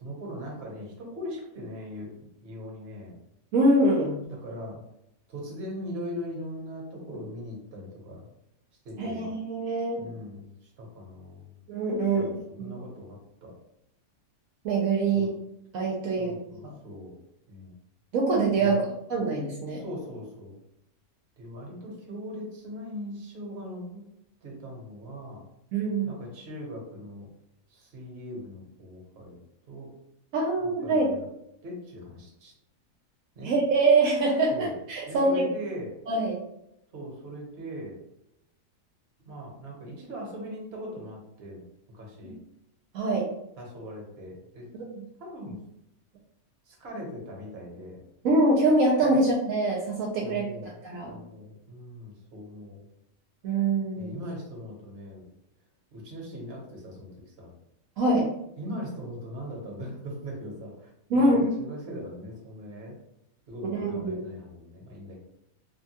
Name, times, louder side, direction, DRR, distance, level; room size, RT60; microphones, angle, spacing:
voice 1, 0.0-2.1 2.4-3.2 4.3-4.8 5.3-8.3 8.8-9.3 10.0-11.6 12.2-13.6 15.1-15.3 16.2-17.1 17.5-17.7 18.6-18.9 19.7-20.6 21.4-24.0 24.4-25.4 26.0-27.3 27.7-29.4 29.7-29.9 30.6-31.3 31.6-32.5 33.3-33.5 34.5-34.7 35.1-35.9 36.9-38.0 39.3-41.6 41.9-42.4 43.6-44.7 45.2-45.6 46.6-48.0 49.1-49.2 50.2-50.8 51.1-52.8 54.0-55.2 55.9-57.5 58.6-62.9 63.5-65.2, equal, 50° right, -2 dB, 1.1 m, -40 dB
voice 2, 3.5-4.2 9.0-10.0 11.7-12.3 12.6-12.7 14.6-15.4 15.7-16.3 16.6-16.7 18.1-18.8 19.1-19.8 25.7-26.1 30.3-31.0 33.4-35.5 36.1-36.4 42.2-42.3 42.9-43.3 44.7-45.0 48.2-50.4 50.8-51.1 53.4-54.2 58.0-58.3 61.1-61.5 63.7-64.2, right 2 dB, 75° right, -2 dB, 1.0 m, -24 dB
3.2 x 2.2 x 2.7 m, 0.82 s
omnidirectional pair, 1.5 m